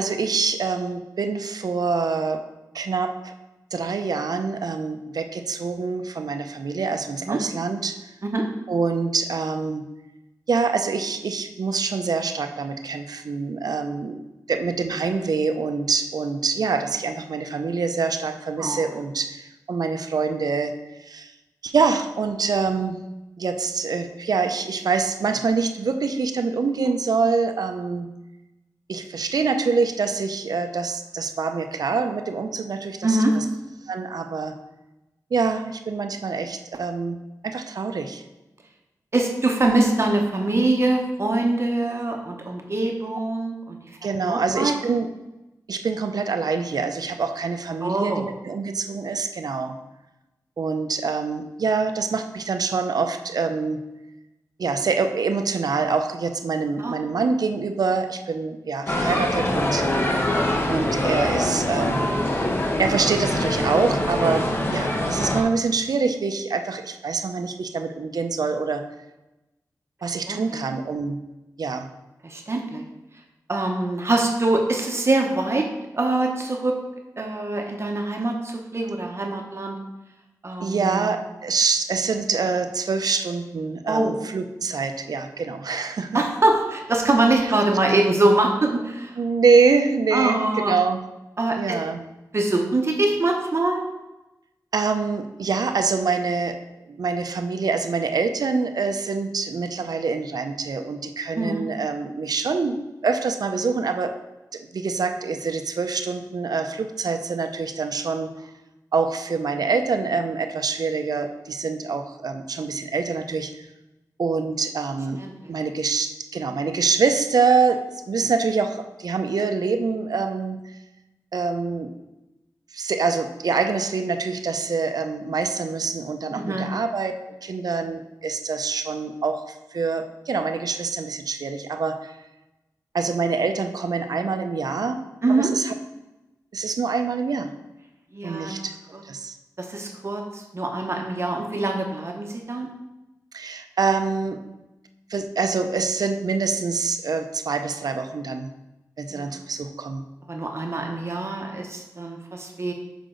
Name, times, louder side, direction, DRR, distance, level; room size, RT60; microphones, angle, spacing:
voice 1, 0.0-2.4 2.7-3.3 3.7-8.0 8.7-9.8 10.5-14.2 14.5-21.3 21.6-23.0 23.4-28.1 28.9-33.2 33.9-34.5 35.3-38.2 44.0-45.1 45.7-49.8 50.6-53.8 54.6-59.9 60.7-62.1 62.8-68.9 70.0-71.2 71.6-71.9 80.6-86.1 89.2-91.0 91.6-92.0 94.7-96.6 96.9-104.2 104.5-108.3 108.9-113.7 114.2-115.2 115.5-120.6 121.3-121.9 122.7-127.1 127.4-132.2 132.9-135.0 135.4-135.7 136.5-137.5 138.2-138.8 139.0-139.4 143.3-144.4 145.1-148.5 149.0-150.0, right 4 dB, 75° right, 8 dB, 0.5 m, -25 dB
voice 2, 33.0-33.4 39.1-43.8 44.2-44.7 47.8-48.3 56.8-56.9 70.3-70.6 72.2-72.9 73.5-75.7 75.9-76.7 77.2-79.8 80.4-81.2 83.9-84.2 86.1-89.2 90.1-90.7 91.4-91.8 92.3-93.8 101.4-101.7 115.2-115.5 126.3-126.7 135.2-135.5 138.1-138.5 138.9-139.0 139.6-142.7 149.1-149.4 150.3-152.7, right 2 dB, 40° right, 2 dB, 0.8 m, -23 dB
sound 1, 58.9-65.4, left 1 dB, 35° left, 0.9 m, -24 dB
6.7 x 5.0 x 3.7 m, 1.0 s
wide cardioid pair, 95°, 7 cm